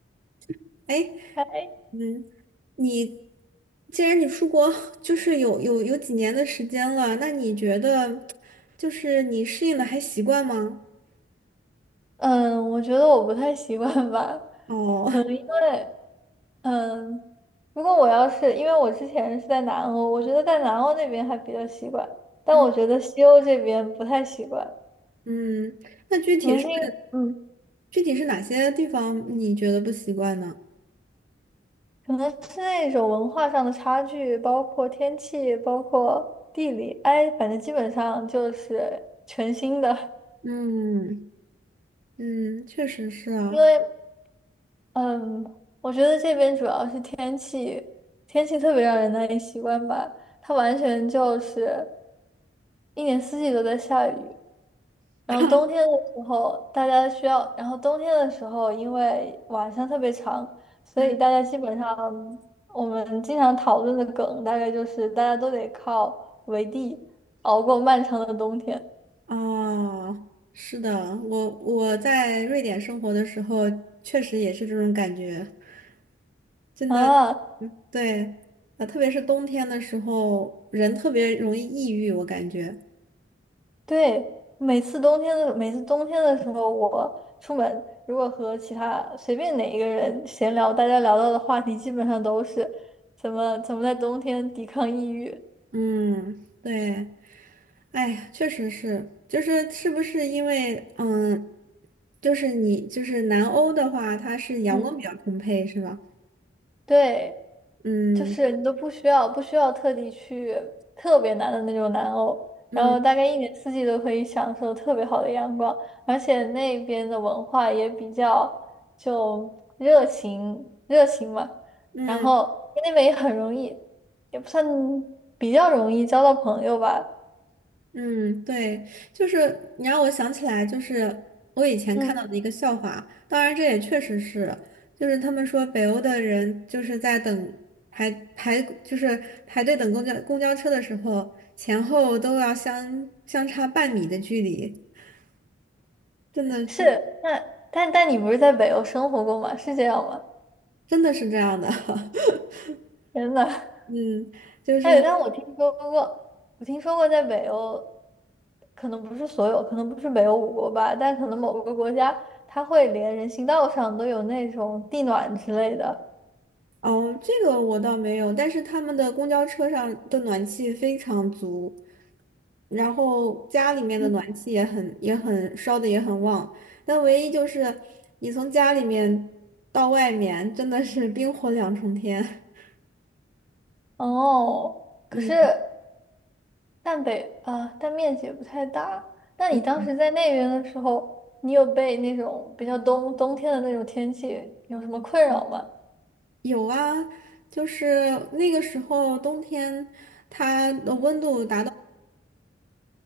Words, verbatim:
哎，哎，嗯，你既然你出国就是有有有几年的时间了，那你觉得就是你适应的还习惯吗？嗯，我觉得我不太习惯吧，哦，嗯，因为，嗯，如果我要是，因为我之前是在南欧，我觉得在南欧那边还比较习惯，但我觉得西欧这边不太习惯。嗯，那具体是你能听，嗯，具体是哪些地方你觉得不习惯呢？可能是那种文化上的差距，包括天气，包括地理，哎，反正基本上就是全新的，嗯嗯，确实是啊。因为嗯，我觉得这边主要是天气，天气特别让人难以习惯吧。它完全就是一年四季都在下雨，然后冬天的时候大家需要，然后冬天的时候因为晚上特别长，所以大家基本上我们经常讨论的梗大概就是大家都得靠围地熬过漫长的冬天。哦，是的，我我在瑞典生活的时候，确实也是这种感觉，真的，啊，嗯对，啊，特别是冬天的时候，人特别容易抑郁，我感觉。对，每次冬天的每次冬天的时候，我出门如果和其他随便哪一个人闲聊，大家聊到的话题基本上都是怎么怎么在冬天抵抗抑郁。嗯，对，哎呀，确实是，就是是不是因为，嗯，就是你就是南欧的话，它是阳光比嗯，较充沛，是吧？对，就嗯是你都不需要不需要特地去特别南的那种南欧，然后嗯大概一年四季都可以享受特别好的阳光，而且那边的文化也比较就热情热情嘛，然嗯后那边也很容易，也不算比较容易交到朋友吧。嗯，对，就是你让我想起来，就是我以前看到的一嗯个笑话，当然这也确实是，就是他们说北欧的人就是在等排排就是排队等公交公交车的时候，前后都要相相差半米的距离，真的是，是，那但但你不是在北欧生活过吗？是这样吗？真的是这样的，天呐！嗯，就哎，是但我听说过，我听说过在北欧，可能不是所有，可能不是北欧五国吧，但可能某个国家，它会连人行道上都有那种地暖之类的。哦，这个我倒没有，但是他们的公交车上的暖气非常足，然后家里面的暖气也很也很烧的也很旺，但唯一就是你从家里面到外面真的是冰火两重天。哦，可是嗯但北啊，但面积也不太大。那你当时在那边的时候，你有被那种比较冬冬天的那种天气有什么困扰吗？有啊，就是那个时候冬天，它的温度达到。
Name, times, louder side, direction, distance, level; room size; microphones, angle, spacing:
voice 1, 0.9-1.3 1.9-2.2 2.8-3.1 3.9-8.2 8.8-10.8 14.7-15.2 22.5-22.7 25.3-26.9 27.9-30.5 40.4-41.3 42.2-43.6 55.3-55.6 61.0-61.2 69.3-70.2 70.6-75.8 76.8-77.1 77.6-78.3 78.8-82.8 95.7-97.1 97.9-101.5 102.2-106.0 107.8-108.4 112.7-112.9 121.9-122.3 127.9-131.2 131.6-133.0 133.3-134.6 135.0-137.5 137.9-141.3 141.6-145.1 146.3-146.7 150.9-152.8 153.9-155.0 166.8-171.7 172.7-177.8 178.2-179.3 179.7-182.4 185.1-185.4 189.8-189.9 196.4-197.1 197.6-201.7, right 3 dB, 45° right, 0.7 m, -24 dB
voice 2, 12.2-14.4 15.1-15.9 16.6-17.2 17.8-22.1 22.5-24.7 26.4-27.3 32.1-36.3 36.5-39.0 39.3-40.1 43.5-43.9 44.9-45.5 45.8-47.8 48.3-50.1 50.4-51.9 53.0-54.3 55.3-60.5 61.0-62.4 62.7-66.1 66.5-67.0 67.4-68.8 76.9-77.4 83.9-84.2 84.6-87.1 87.4-87.8 88.1-92.7 93.2-95.4 104.7-104.9 106.9-107.3 108.2-110.7 111.0-112.4 112.7-118.5 119.0-119.5 119.8-121.5 122.1-123.8 124.3-125.1 125.4-127.1 132.0-132.1 146.7-147.4 147.7-150.2 153.1-153.6 154.8-155.3 155.6-156.1 156.7-157.8 158.8-162.2 162.5-166.0 174.0-174.1 184.0-184.7 185.1-185.6 186.8-189.0 189.4-191.1 191.4-195.7, equal, 5° right, 1.0 m, -23 dB
19.5 x 18.0 x 9.1 m
head